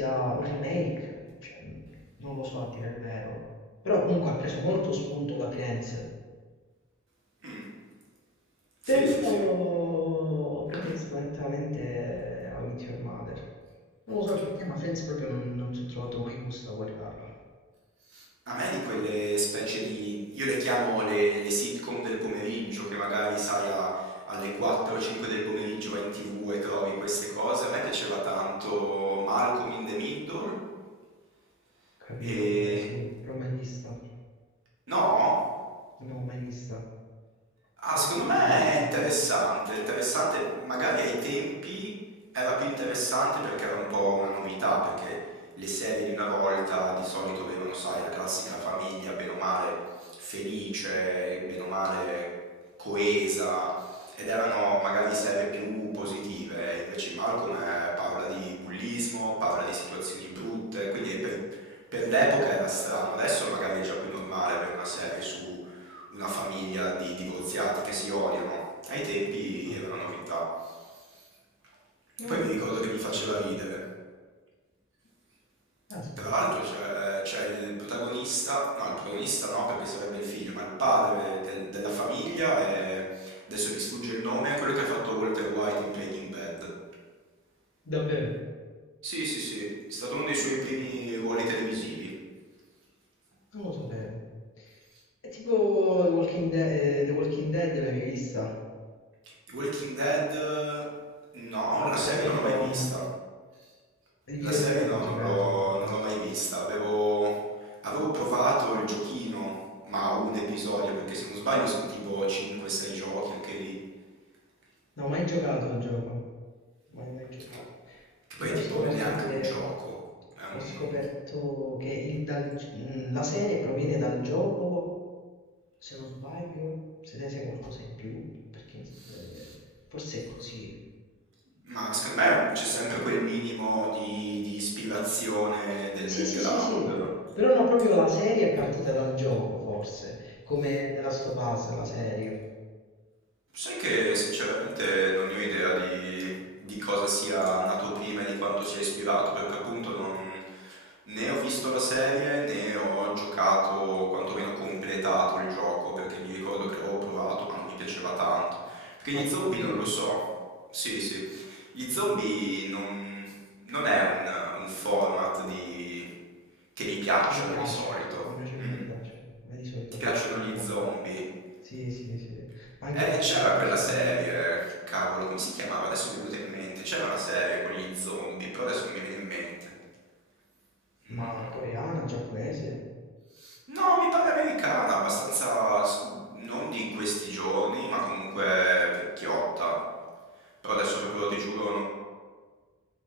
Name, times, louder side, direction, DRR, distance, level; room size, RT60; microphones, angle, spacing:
voice 1, 0.0-1.8 2.2-3.4 3.8-6.1 8.9-13.4 14.1-17.3 32.0-33.9 36.0-36.8 38.8-39.1 69.6-69.9 72.2-72.7 73.1-73.6 75.9-76.3 87.8-88.3 90.3-90.8 93.5-94.2 94.6-94.7 95.3-98.5 101.8-102.9 104.3-106.0 115.0-116.2 116.9-118.0 118.4-119.6 120.5-124.9 125.8-126.7 127.0-128.2 128.5-129.5 129.9-130.7 136.1-137.0 137.4-142.4 159.1-159.9 167.2-167.9 168.2-170.0 170.5-170.7 171.6-173.6 173.9-174.1 181.1-182.8, left 1 dB, 75° left, -2 dB, 0.7 m, -31 dB
voice 2, 18.1-30.6 32.2-32.9 34.9-35.3 37.8-41.9 42.3-45.2 45.6-49.7 50.0-52.3 52.8-70.7 72.3-73.8 76.2-86.7 89.0-92.1 99.5-100.8 101.3-103.0 104.4-107.3 107.8-109.5 109.8-113.7 117.5-117.6 118.4-119.9 120.4-120.9 128.9-129.5 131.6-137.1 143.5-146.3 146.6-160.2 160.7-163.4 163.7-166.1 166.8-168.3 168.6-168.8 170.0-171.2 172.9-179.6 181.0-181.4 183.4-189.8 190.6-191.8, right 2 dB, 70° right, -4 dB, 1.0 m, -29 dB
3.3 x 2.8 x 3.5 m, 1.4 s
head